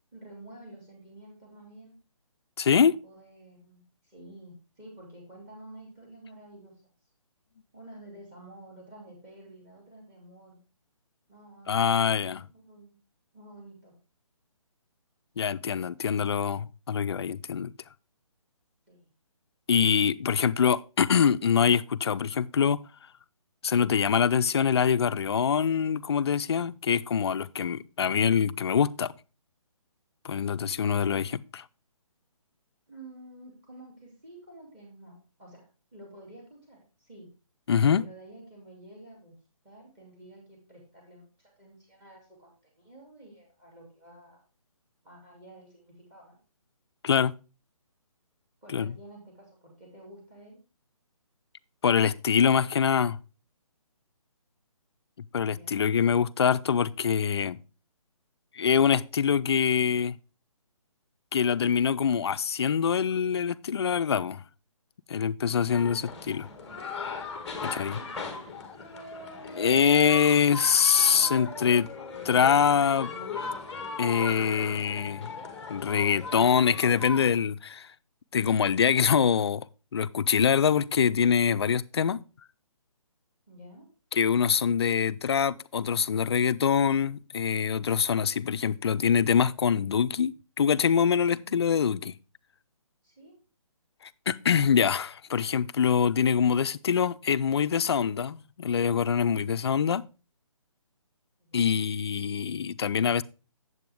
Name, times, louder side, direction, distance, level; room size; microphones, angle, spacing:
voice 1, 0.1-1.9 2.7-6.7 7.7-10.6 11.3-12.9 13.3-13.9 18.9-19.0 32.9-37.3 37.9-39.3 39.6-44.4 45.0-46.4 48.6-50.6 55.4-55.9 67.5-68.6 68.9-69.5 83.5-83.9 91.4-91.8 93.0-93.3 101.4-101.8, right 1 dB, 20° right, 2.9 m, -50 dB
voice 2, 2.6-2.9 11.7-12.4 15.4-17.7 19.7-22.8 23.6-29.1 30.2-31.6 37.7-38.0 47.0-47.3 48.7-48.9 51.8-53.2 55.3-57.6 58.5-60.2 61.3-64.4 65.1-66.5 67.7-68.0 69.5-71.9 72.2-73.1 74.0-75.3 75.7-77.9 78.3-79.6 79.9-82.2 84.1-92.0 94.3-100.0 101.5-103.2, left 7 dB, 50° left, 0.4 m, -24 dB
sound 1, 65.7-77.4, left 4 dB, 5° left, 0.9 m, -38 dB
7.7 x 7.6 x 3.5 m
hypercardioid pair, 160°, 18 cm